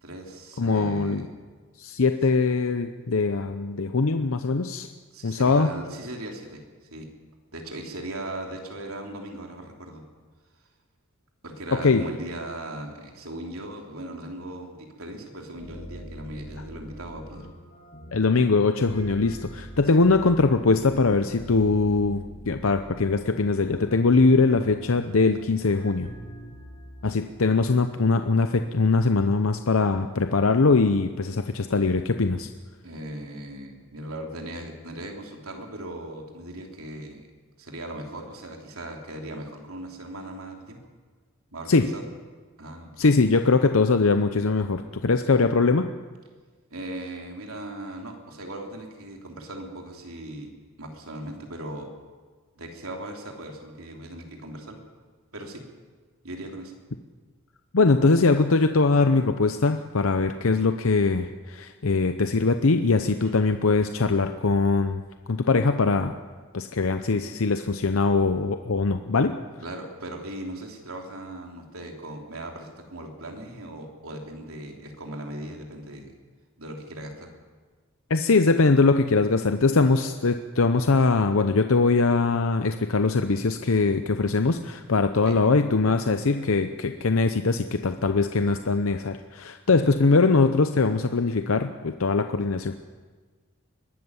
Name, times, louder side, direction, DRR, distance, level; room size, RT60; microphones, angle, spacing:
voice 1, 0.0-1.3 5.1-6.6 6.9-7.1 7.5-10.0 11.4-17.5 32.8-37.3 37.6-40.8 41.5-42.0 42.6-42.9 46.7-50.5 50.8-51.9 52.6-54.8 55.3-55.6 56.2-56.7 63.0-63.3 69.6-76.1 76.6-77.3 85.2-85.4, right 1 dB, 75° right, 2 dB, 3.2 m, -38 dB
voice 2, 0.6-1.3 1.8-4.9 5.2-5.7 11.8-12.0 18.1-26.1 27.0-32.5 41.7-41.9 43.0-45.9 57.7-65.0 65.3-66.1 66.5-69.3 78.1-92.8, left 3 dB, 70° left, 8 dB, 0.7 m, -22 dB
sound 1, 15.5-27.1, equal, 45° left, 7.1 m, -44 dB
22.0 x 12.5 x 9.6 m, 1.4 s
head